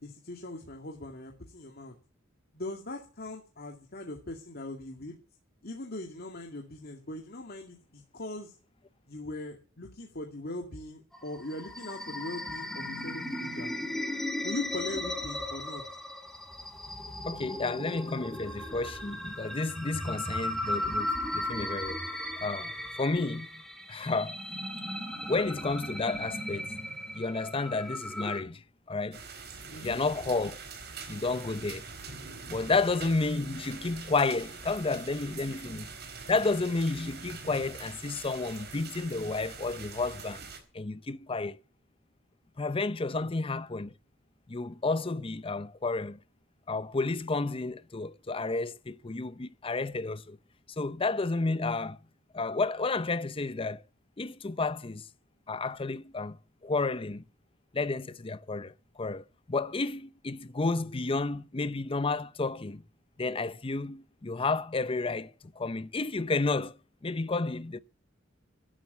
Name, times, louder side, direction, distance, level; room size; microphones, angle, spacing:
voice 1, 0.0-1.9 2.5-5.2 5.6-8.6 9.1-13.7 14.4-15.8 29.7-30.0 43.1-43.3, left 1 dB, 50° left, 2.1 m, -40 dB
sound 1, 11.1-28.4, left 1 dB, ahead, 2.7 m, -36 dB
voice 2, 17.3-22.0 22.4-23.5 23.9-24.4 25.3-26.7 27.1-28.6 28.9-29.2 29.8-30.6 31.1-31.9 32.5-35.9 36.3-40.5 40.7-41.6 42.6-43.9 44.5-46.2 46.7-50.4 50.8-52.0 52.3-53.8 54.2-55.1 55.5-57.2 57.7-62.8 63.2-65.3 65.6-66.7 67.0-67.8, left 3 dB, 25° left, 0.6 m, -31 dB
sound 2, 29.1-40.6, right 5 dB, 55° right, 4.1 m, -44 dB
13.0 x 11.5 x 6.8 m
head